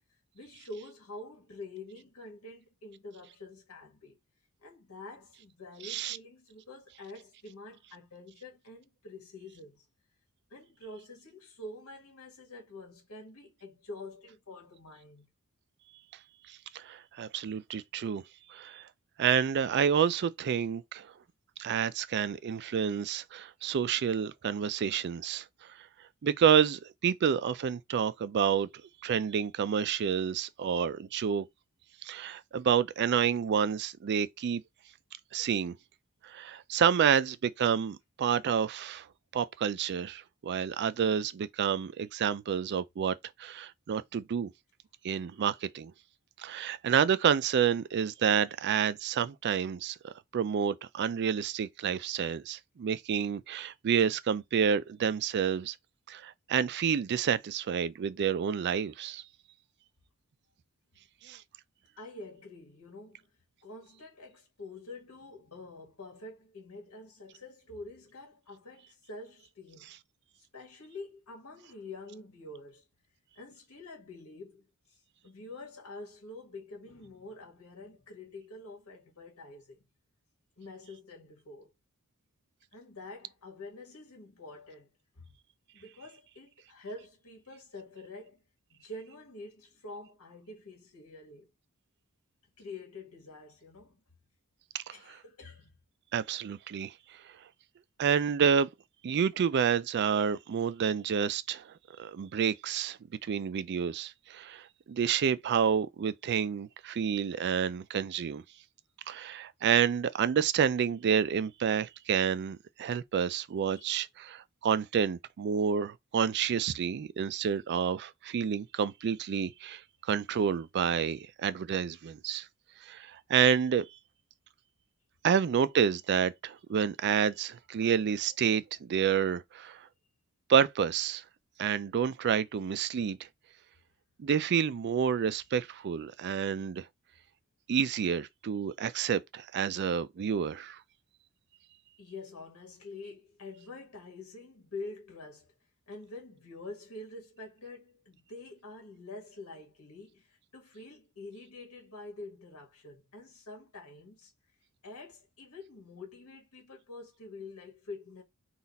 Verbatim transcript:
which shows how draining content interruptions can be. And that's valid feelings because ads demand attention and precision. And processing so many messages at once can be exhausting for the mind. Absolutely true. And I also think ads can influence social conversations because people often talk about trending commercials or joke about annoying ones they keep seeing. Some ads become part of pop culture, while others become examples of what not to do in marketing. Another concern is that ads sometimes uh, promote unrealistic lifestyles, making viewers compare themselves and feel dissatisfied with their own lives. I agree. You know, constant exposure to uh, perfect image and success stories can affect self-esteem, especially among young viewers. And still, I believe viewers are slow becoming more aware and critical of advertising message than before. And that awareness is important because it helps people separate genuine needs from artificially created desires, you know. Absolutely. And uh, YouTube ads are more than just uh, breaks between videos. They shape how we think, feel, and consume. And understanding their impact can help us watch content more consciously instead of feeling completely controlled by advertisements. And I have noticed that when ads clearly state their purpose and don't try to mislead, they feel more respectful and easier to accept as a viewer. Yes, honestly, advertising build trust, and when viewers feel respected, they are less likely to feel irritated by the interruption. And sometimes ads even motivate people positively, like fitness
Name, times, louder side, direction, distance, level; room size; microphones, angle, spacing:
voice 1, 0.3-4.2 4.6-9.9 10.5-15.3 62.0-63.3 63.6-69.9 70.5-72.8 73.4-75.0 75.2-79.9 80.6-81.7 82.7-84.9 85.2-85.3 85.7-88.4 88.7-91.5 92.6-94.0 94.9-95.7 113.7-113.9 142.0-145.5 145.9-154.3 154.8-158.2, left 2 dB, 75° left, 1.8 m, -47 dB
voice 2, 5.8-6.2 16.5-18.2 18.5-18.9 19.2-21.1 21.6-25.4 26.2-28.7 29.0-31.5 32.0-34.6 35.3-35.8 36.2-39.1 39.3-44.5 45.0-45.9 46.4-55.7 56.1-59.2 61.2-61.4 94.7-94.9 96.1-96.9 98.0-98.7 99.0-108.4 109.1-122.5 122.8-123.9 125.2-129.9 130.5-131.2 131.6-133.2 134.2-136.9 137.7-140.8, right 7 dB, 50° right, 0.3 m, -29 dB
4.0 x 2.4 x 4.0 m
head